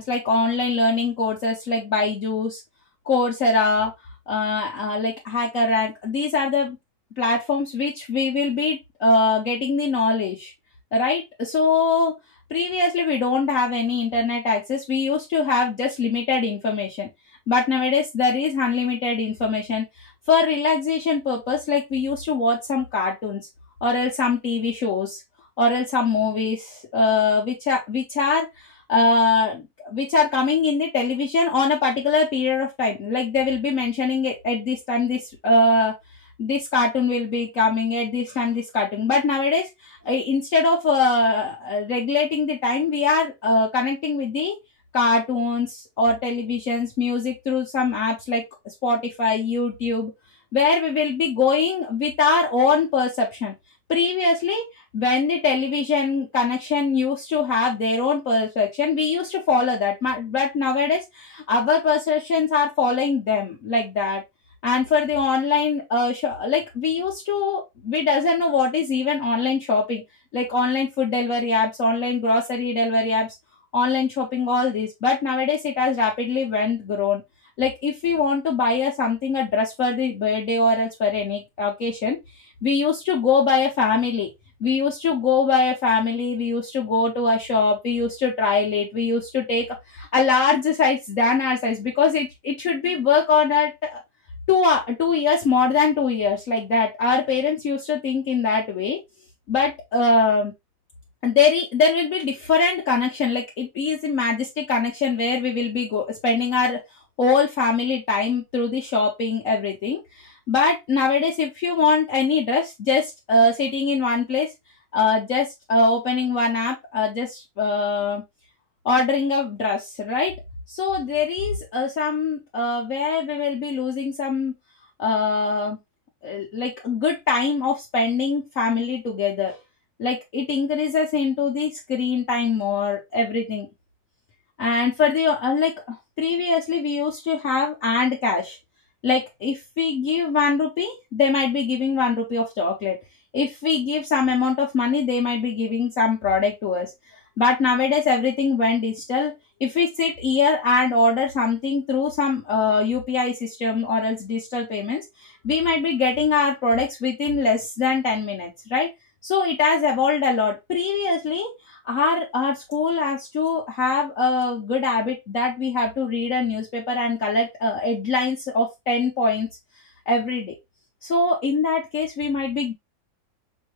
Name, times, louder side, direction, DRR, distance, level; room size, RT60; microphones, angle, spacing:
voice 1, 0.0-2.6 3.1-3.9 4.3-6.8 7.2-10.5 10.9-12.1 12.5-17.1 17.5-23.4 23.8-25.2 25.6-36.0 36.4-44.6 44.9-50.1 50.5-53.5 53.9-64.2 64.6-70.0 70.3-73.3 73.7-77.2 77.6-84.3 84.6-94.0 94.5-99.0 99.5-100.5 101.2-106.8 107.2-114.5 114.9-118.2 118.8-120.3 120.7-124.5 125.0-125.8 126.2-129.6 130.0-133.7 134.6-138.6 139.0-143.0 143.3-146.9 147.4-149.3 149.6-158.9 159.2-169.5 170.1-170.5 171.0-172.7, left 4 dB, 55° left, -1 dB, 1.0 m, -22 dB
5.3 x 2.7 x 3.0 m, 0.20 s
omnidirectional pair, 2.0 m